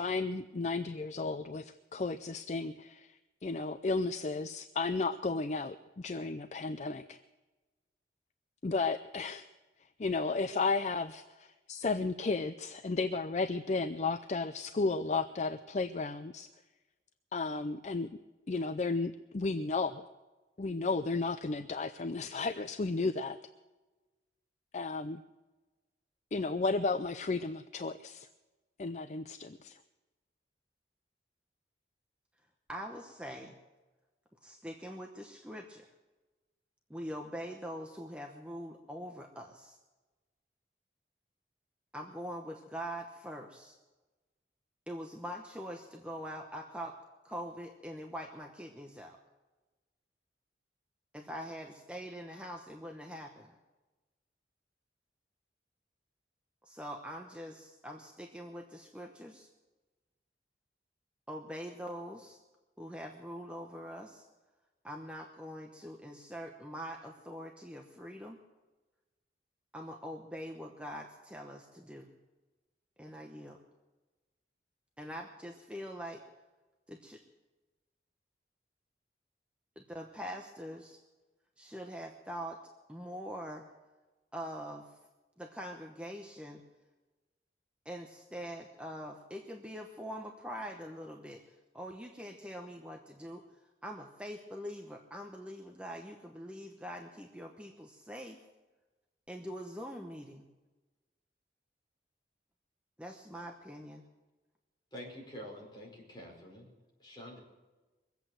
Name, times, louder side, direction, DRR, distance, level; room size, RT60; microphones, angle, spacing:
voice 1, 0.0-7.2 8.6-9.5 10.0-16.5 17.3-18.1 18.5-20.1 20.6-23.4 24.7-25.2 26.3-28.3 28.8-29.8, left 3 dB, 40° left, 11 dB, 0.4 m, -33 dB
voice 2, 32.7-33.5 34.4-35.9 36.9-39.8 41.9-43.8 44.9-47.0 47.2-49.2 51.1-53.6 56.7-59.5 61.3-62.4 62.8-64.2 64.8-68.4 69.7-72.1 73.0-73.6 75.0-76.2 76.9-77.2 79.8-81.0 81.6-82.6 82.9-83.6 84.3-84.9 85.4-86.6 87.8-91.4 91.7-93.4 93.8-98.4 99.3-100.4 103.0-104.0, equal, 5° right, 2 dB, 0.9 m, -43 dB
voice 3, 104.9-106.7 107.0-107.4, equal, 25° left, -2 dB, 4.9 m, -47 dB
22.5 x 8.2 x 7.7 m, 1.2 s
head